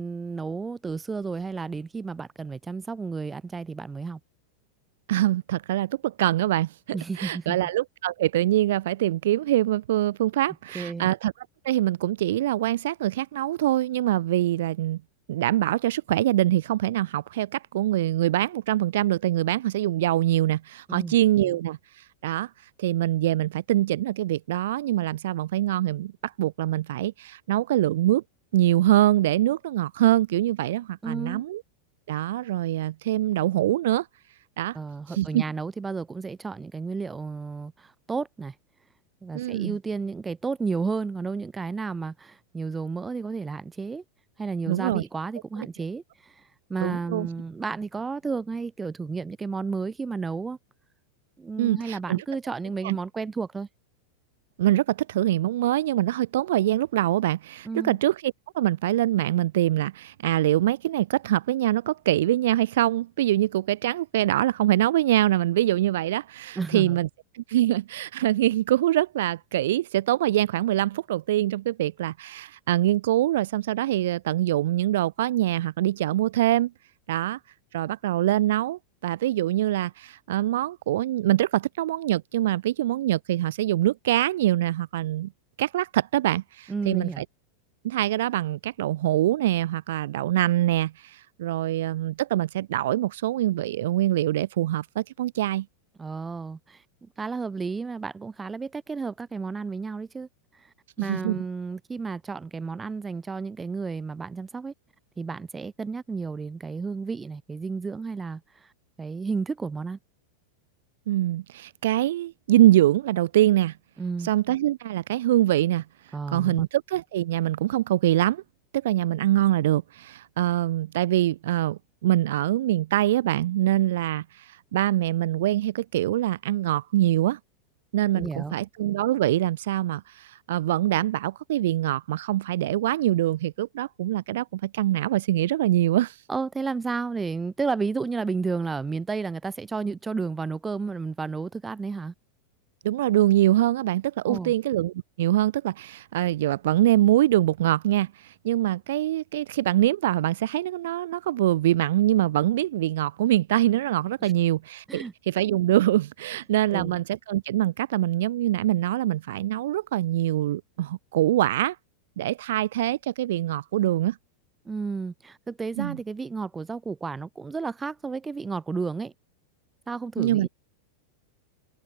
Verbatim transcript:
nấu từ xưa rồi hay là đến khi mà bạn cần phải chăm sóc người ăn chay thì bạn mới học? À, thật ra là lúc mà cần á bạn, gọi là, lúc cần thì tự nhiên, a, phải tìm kiếm thêm, ơ, phương phương pháp. Ô kê. À, thật ra trước đây thì mình cũng chỉ là quan sát người khác nấu thôi, nhưng mà vì là, ừm, đảm bảo cho sức khỏe gia đình thì không thể nào học theo cách của người người bán một trăm phần trăm được, tại người bán họ sẽ dùng dầu nhiều nè, họ Ừm. chiên nhiều nè. Đó, thì mình về mình phải tinh chỉnh ở cái việc đó, nhưng mà làm sao vẫn phải ngon thì bắt buộc là mình phải nấu cái lượng mướp nhiều hơn để nước nó ngọt hơn, kiểu như vậy đó, hoặc là Ừm. nấm. Đó, rồi, à, thêm đậu hũ nữa. Đó. Ờ, h ở nhà nấu thì bao giờ cũng sẽ chọn những cái nguyên liệu, ờ, tốt này, và sẽ Ừm. ưu tiên những cái tốt nhiều hơn, còn đâu những cái nào mà nhiều dầu mỡ thì có thể là hạn chế, hay là nhiều Đúng gia rồi, vị quá thì cũng hạn chế. đúng Mà, luôn. ừm, bạn thì có thường hay, kiểu, thử nghiệm những cái món mới khi mà nấu không? Ừm, Ừm, hay là mình bạn rất là cứ thích chọn những mấy cái nha. món quen thuộc thôi? Mình rất là thích thử nghiệm món mới nhưng mà nó hơi tốn thời gian lúc đầu á bạn. Tức là Ừm. trước khi nấu là mình phải lên mạng mình tìm là, à, liệu mấy cái này kết hợp với nhau nó có kỵ với nhau hay không? Ví dụ như củ cải trắng, củ cải đỏ là không thể nấu với nhau nè, mình ví dụ như vậy đó. Thì mình sẽ nghiên cứu rất là kỹ, sẽ tốn thời gian khoảng mười lăm phút đầu tiên trong cái việc là, à, nghiên cứu, rồi xong sau đó thì, ờ, tận dụng những đồ có nhà hoặc là đi chợ mua thêm. Đó, rồi bắt đầu lên nấu. Và ví dụ như là, ờ, món của mình rất là thích nấu món Nhật, nhưng mà ví dụ món Nhật thì họ sẽ dùng nước cá nhiều nè, hoặc là cắt lát thịt đó bạn, Ừm, thì mình mình hiểu. phải thay cái đó bằng các đậu hũ nè, hoặc là đậu nành nè, rồi, ừm, tức là mình sẽ đổi một số nguyên vị nguyên liệu để phù hợp với các món chay. Ờ, khá là hợp lý mà bạn cũng khá là biết cách kết hợp các cái món ăn với nhau đấy chứ. Mà, ừm, khi mà chọn cái món ăn dành cho những cái người mà bạn chăm sóc ấy, thì bạn sẽ cân nhắc nhiều đến cái hương vị này, cái dinh dưỡng hay là cái hình thức của món ăn? Ừm, cái dinh dưỡng là đầu tiên nè, Ừm. xong tới thứ hai là cái hương vị nè, còn Ờ. hình thức á thì nhà mình cũng không cầu kỳ lắm, tức là nhà mình ăn ngon là được. Ờ, tại vì, ờ, mình ở miền Tây á bạn, nên là ba mẹ mình quen theo cái kiểu là ăn ngọt nhiều á, nên Mình mình cũng hiểu. phải cân đối vị làm sao mà, ờ, vẫn đảm bảo có cái vị ngọt mà không phải để quá nhiều đường, thì lúc đó cũng là cái đó cũng phải căng não và suy nghĩ rất là nhiều á. Ơ, thế làm sao để tức là ví dụ như là bình thường là ở miền Tây là người ta sẽ cho nh cho đường vào nấu cơm v vào nấu thức ăn ấy hả? Đúng rồi, đường nhiều hơn á bạn, tức là ưu Ồ. tiên cái lượng nhiều hơn, tức là, ờ, d vẫn nêm muối, đường, bột ngọt nha, nhưng mà cái cái khi bạn nếm vào bạn sẽ thấy nó nó nó có vừa vị mặn nhưng mà vẫn biết vị ngọt của miền Tây, nó rất ngọt rất là nhiều, thì thì phải dùng đường. Nên là Ừ. mình sẽ cân chỉnh bằng cách là mình giống như nãy mình nói là mình phải nấu rất là nhiều củ quả để thay thế cho cái vị ngọt của đường á. Ừm, thực tế ra Ừm. thì cái vị ngọt của rau củ quả nó cũng rất là khác so với cái vị ngọt của đường ấy. Sao không thử Nhưng mà vị?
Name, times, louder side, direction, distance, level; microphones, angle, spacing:
voice 1, 0.0-4.2 6.9-7.6 10.7-11.1 20.9-21.1 21.4-21.6 31.0-31.4 34.7-38.5 39.2-44.0 44.4-46.4 46.7-50.6 51.4-53.7 57.6-58.0 66.6-67.0 86.7-87.2 96.0-100.3 100.5-100.7 101.0-104.7 105.2-108.7 109.0-110.0 114.0-114.3 116.1-116.7 128.1-128.6 136.3-142.1 144.3-144.5 154.2-154.3 154.9-155.1 156.7-157.0 164.6-169.1 169.9-170.5, right 4 dB, 15° right, 1.1 m, -32 dB
voice 2, 5.1-11.3 11.6-15.0 15.3-22.5 22.8-28.2 28.5-31.6 32.1-34.1 34.6-34.8 35.1-35.4 39.3-39.8 44.7-45.0 46.8-47.3 51.6-52.2 52.8-53.0 54.6-67.1 67.3-76.7 77.1-77.4 77.7-85.3 85.6-87.2 87.8-95.7 101.0-101.4 111.1-113.8 114.2-115.8 116.3-118.4 118.7-127.4 127.9-136.2 142.8-161.8 162.2-164.2 165.8-166.0 170.2-170.5, right 14 dB, 55° right, 0.5 m, -24 dB
figure-of-eight pair, 90°, 0 cm